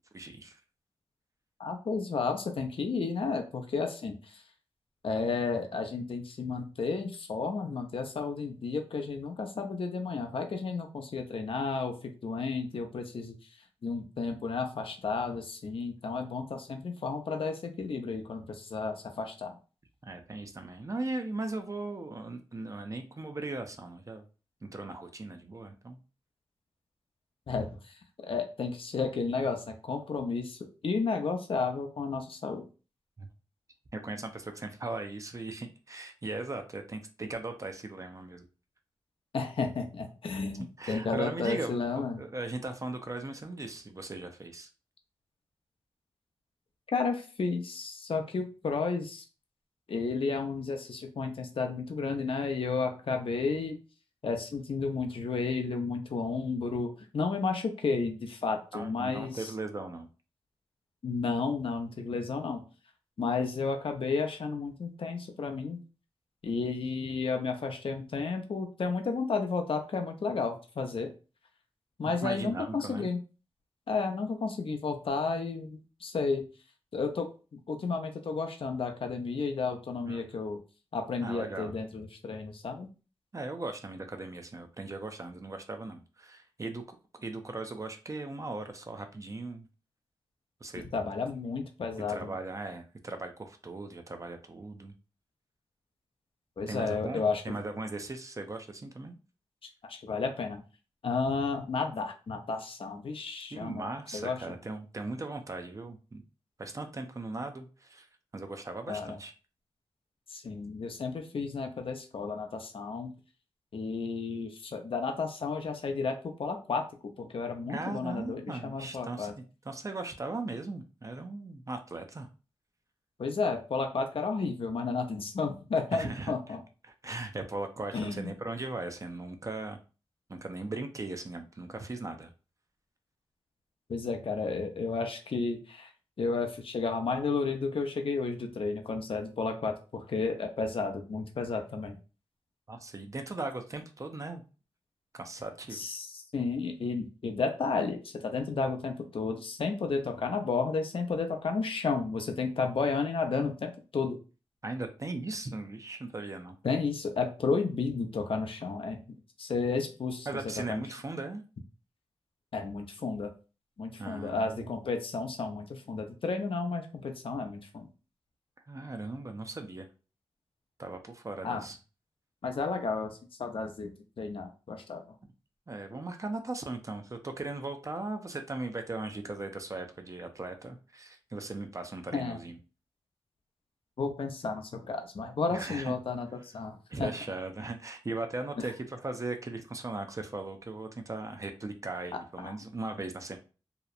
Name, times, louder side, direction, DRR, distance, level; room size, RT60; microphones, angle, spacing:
voice 1, 0.1-0.6 20.0-24.2 24.6-26.0 33.2-33.3 33.9-38.5 40.8-44.7 58.7-60.1 72.2-73.1 80.1-80.2 81.2-81.7 83.3-89.7 90.6-90.8 92.1-94.9 96.7-99.2 103.5-106.2 106.6-108.1 108.3-109.3 117.6-122.3 125.9-126.6 126.8-129.8 130.3-132.3 142.7-144.4 145.1-145.8 154.6-156.6 160.3-161.4 164.0-164.8 168.7-169.9 170.8-171.8 175.7-182.6 185.5-185.9 186.9-193.4, right 2 dB, 35° right, 6 dB, 0.4 m, -38 dB
voice 2, 1.6-4.4 5.0-12.0 12.2-13.4 13.8-19.5 27.5-27.9 28.2-30.6 30.8-32.7 39.3-42.2 46.9-49.2 49.9-53.8 54.2-59.5 61.0-62.6 63.2-65.8 66.4-71.1 72.0-73.2 73.9-76.4 76.9-80.6 80.9-82.9 90.9-92.4 96.6-97.4 99.9-100.6 101.0-103.8 104.1-104.4 108.9-109.2 110.3-113.1 113.7-116.8 117.2-119.3 123.2-126.6 127.9-128.3 133.9-135.9 136.2-142.0 145.7-154.2 156.6-159.0 159.4-160.3 160.7-160.8 162.5-163.3 163.8-167.9 171.4-171.6 172.4-173.1 173.4-175.0 182.1-182.4 184.0-187.1 188.6-188.7 192.4-192.5, left 4 dB, 70° left, 4 dB, 0.5 m, -32 dB
2.8 x 2.0 x 2.3 m, 0.34 s
wide cardioid pair, 65°, 10 cm